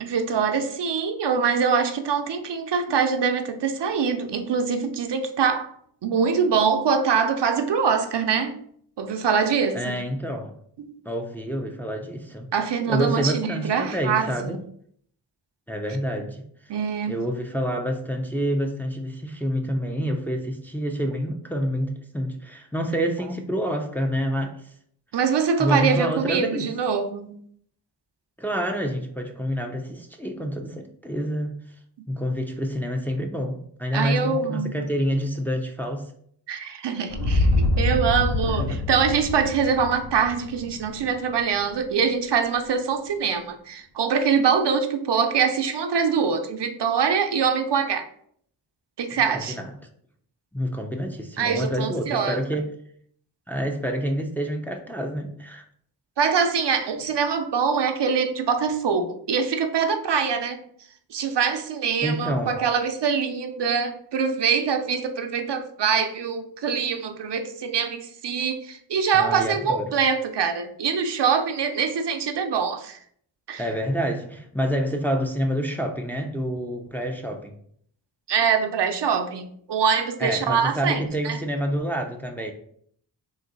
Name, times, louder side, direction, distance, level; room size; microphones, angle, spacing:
voice 1, 0.0-5.7 6.0-8.6 9.0-10.0 12.5-14.6 16.7-17.2 25.1-27.4 33.9-34.8 36.5-37.5 37.8-48.1 49.0-49.6 51.4-52.4 56.2-60.6 61.1-73.0 73.5-73.6 78.3-81.4, right 6 dB, 70° right, 0.6 m, -24 dB
voice 2, 9.7-10.5 11.0-12.5 12.9-14.6 15.7-16.4 17.1-24.6 25.6-26.7 28.4-31.5 32.1-36.1 38.4-38.8 49.1-49.6 50.5-52.7 53.5-55.6 62.0-62.6 69.1-69.9 73.6-77.6 80.2-82.5, equal, 5° left, 0.5 m, -27 dB
Dramatic Bass Hit, 37.1-41.2, left 2 dB, 60° left, 1.2 m, -25 dB
3.8 x 2.7 x 3.9 m
cardioid pair, 60°, 44 cm